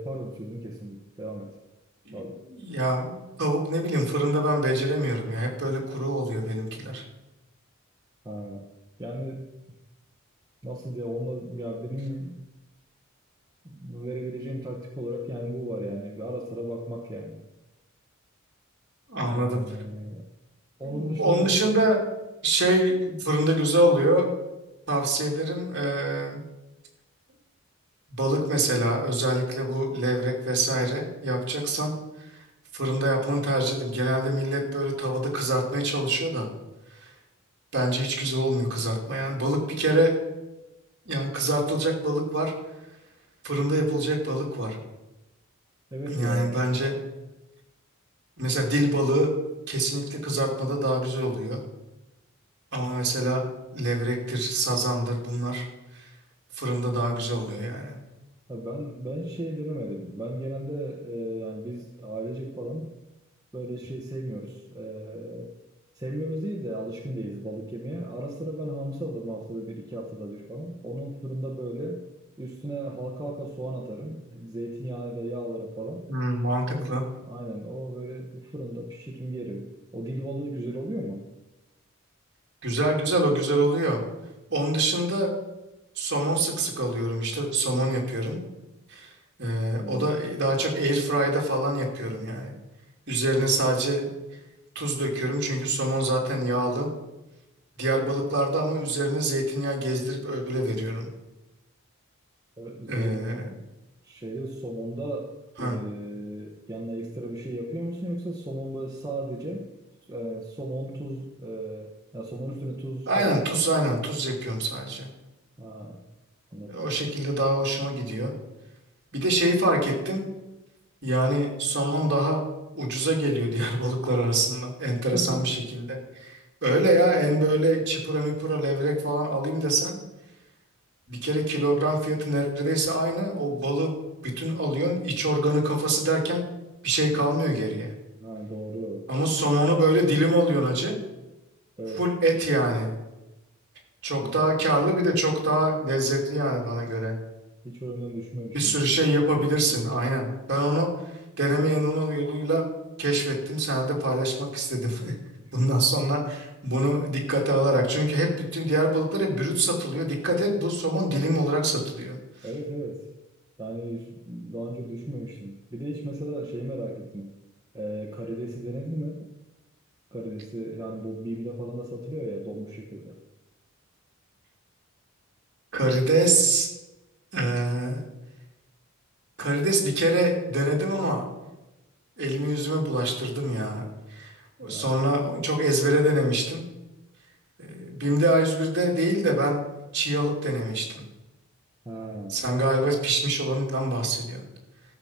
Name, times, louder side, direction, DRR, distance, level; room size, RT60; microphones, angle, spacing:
voice 1, 0.0-1.5 2.1-2.4 8.2-8.6 9.0-9.4 10.6-12.4 13.6-17.4 19.2-20.3 20.8-21.6 45.9-46.6 58.5-62.9 63.5-65.5 65.9-72.0 72.4-76.0 76.6-77.0 77.3-81.2 89.8-90.1 102.6-103.2 104.0-109.7 110.1-113.5 115.6-116.0 116.5-116.8 125.1-125.6 138.2-139.1 141.8-142.0 144.2-144.3 147.6-148.8 149.3-149.8 155.6-155.7 162.4-163.1 163.6-167.3 167.7-169.3 170.1-173.1 184.6-184.9 191.8-192.4, right 1 dB, 15° right, -1 dB, 1.1 m, -35 dB
voice 2, 2.5-7.0 19.1-19.6 20.8-22.0 22.4-24.3 24.9-26.4 28.2-31.9 32.7-36.5 37.7-40.1 41.1-42.5 43.4-44.8 46.1-46.9 48.4-49.3 49.7-51.6 52.7-53.4 53.7-55.6 56.6-58.0 76.1-77.0 82.6-84.0 84.5-85.3 86.0-88.4 88.9-89.1 89.4-92.5 93.1-94.1 94.7-96.9 97.8-101.1 102.9-103.5 105.6-105.8 113.1-115.1 116.7-118.3 119.1-120.2 121.0-122.4 122.7-130.0 131.1-133.9 134.4-136.5 136.8-137.9 139.1-141.0 142.0-142.9 144.0-147.1 148.5-150.9 151.4-152.6 153.0-155.2 155.5-162.2 175.7-176.7 177.3-178.0 179.4-181.2 182.2-183.8 184.1-184.3 184.6-186.6 187.6-189.6 189.9-191.0 192.3-194.4, right 1 dB, 55° right, -1 dB, 2.8 m, -25 dB
14.0 x 6.0 x 7.4 m, 0.99 s
head